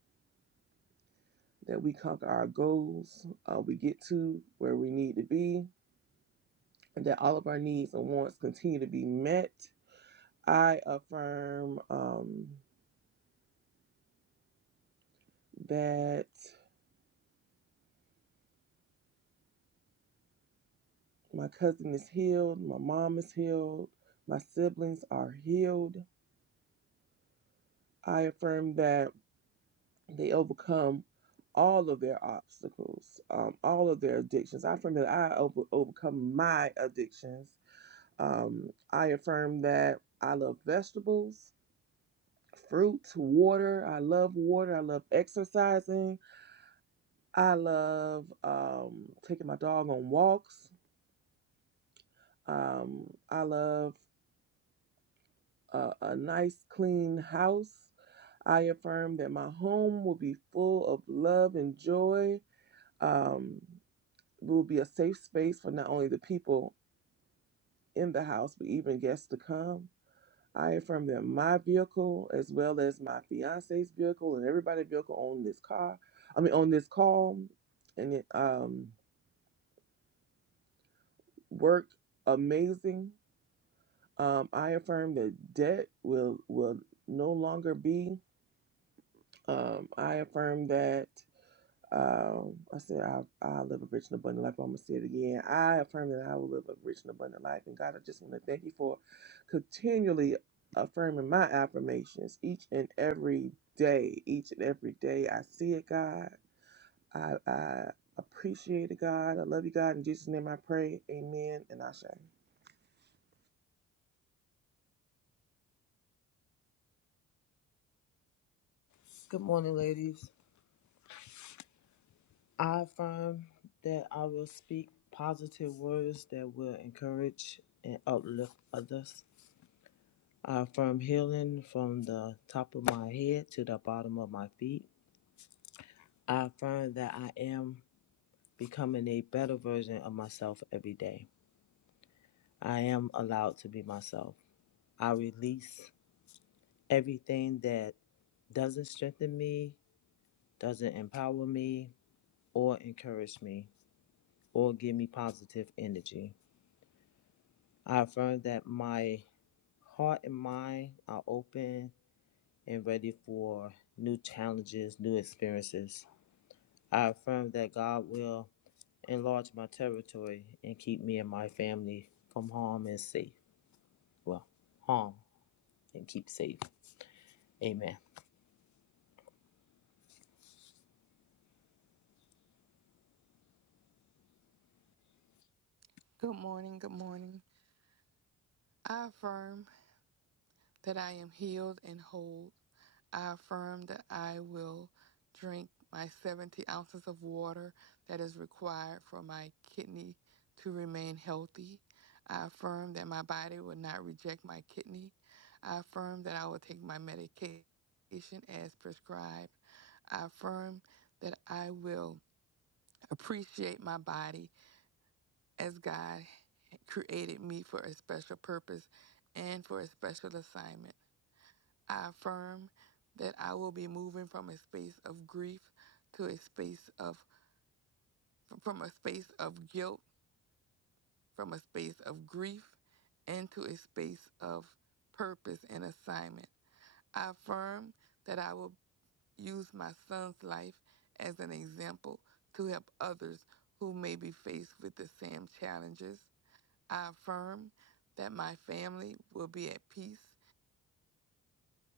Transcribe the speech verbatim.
that we conquer our goals, uh, we get to where we need to be, and that all of our needs and wants continue to be met. I affirm um, that my cousin is healed, my mom is healed, my siblings are healed. I affirm that they overcome all of their obstacles, um, all of their addictions. I affirm that I over, overcome my addictions. Um, I affirm that I love vegetables, fruit, water. I love water. I love exercising. I love um, taking my dog on walks. Um, I love a, a nice, clean house. I affirm that my home will be full of love and joy. Um, it will be a safe space for not only the people in the house, but even guests to come. I affirm that my vehicle, as well as my fiance's vehicle and everybody's vehicle on this car, I mean on this call, and it um, work amazing. Um, I affirm that debt will will no longer be. Um, I affirm that, um, I said I, I live a rich and abundant life. I'm going to say it again. I affirm that I will live a rich and abundant life. And God, I just want to thank you for continually affirming my affirmations each and every day. Each and every day I see it, God. I, I appreciate it, God. I love you, God. In Jesus' name I pray. Amen and Ashe. Good morning, ladies. I affirm that I will speak positive words that will encourage and uplift others. I affirm healing from the top of my head to the bottom of my feet. I affirm that I am becoming a better version of myself every day. I am allowed to be myself. I release everything that doesn't strengthen me, doesn't empower me, or encourage me, or give me positive energy. I affirm that my heart and mind are open and ready for new challenges, new experiences. I affirm that God will enlarge my territory and keep me and my family from harm and safe. Well, harm and keep safe. Amen. Good morning, good morning. I affirm that I am healed and whole. I affirm that I will drink my seventy ounces of water that is required for my kidney to remain healthy. I affirm that my body will not reject my kidney. I affirm that I will take my medication as prescribed. I affirm that I will appreciate my body as God created me for a special purpose and for a special assignment. I affirm that I will be moving from a space of grief to a space of, from a space of guilt, from a space of grief into a space of purpose and assignment. I affirm that I will use my son's life as an example to help others who may be faced with the same challenges. I affirm that my family will be at peace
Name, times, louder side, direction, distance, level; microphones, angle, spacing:
voice 1, 1.7-5.7 7.0-12.6 15.7-16.6 21.3-23.9 24.3-26.0 28.0-29.1 30.1-31.0 31.5-41.5 42.5-46.7 47.3-50.7 52.5-53.9 55.7-57.7 58.1-62.4 62.7-63.8 64.4-66.7 68.0-69.9 70.5-77.5 78.0-78.9 81.5-81.8 82.3-83.1 84.2-88.2 89.5-91.1 91.9-100.4 100.7-103.5 103.8-106.4 106.6-107.9 108.3-112.1, right 7 dB, 35° right, 0.8 m, -32 dB
voice 2, 119.1-120.3 121.1-121.6 122.6-123.5 123.8-129.2 130.4-134.9 135.8-135.9 136.3-137.8 138.6-141.3 142.6-144.3 145.0-145.9 146.9-147.9 148.5-149.7 150.6-151.9 152.5-153.7 154.5-156.3 157.9-159.2 159.9-161.9 162.7-166.1 166.9-168.5 169.0-172.1 172.3-173.3 174.3-174.4 174.8-175.2 175.9-176.7 177.0-177.2 177.6-178.0 180.6-180.7, left 13 dB, 70° left, 1.5 m, -35 dB
voice 3, 186.2-187.4 188.8-189.9 190.8-192.5 192.8-207.6 208.1-212.2 213.1-214.8 215.6-216.4 216.9-220.9 221.4-221.5 221.9-227.4 228.5-230.0 231.4-232.7 233.3-234.7 235.1-236.5 236.7-237.9 238.3-238.8 239.4-246.2 246.5-246.6 246.9-250.3, right 9 dB, 55° right, 4.6 m, -43 dB
cardioid pair, 90°, 30 cm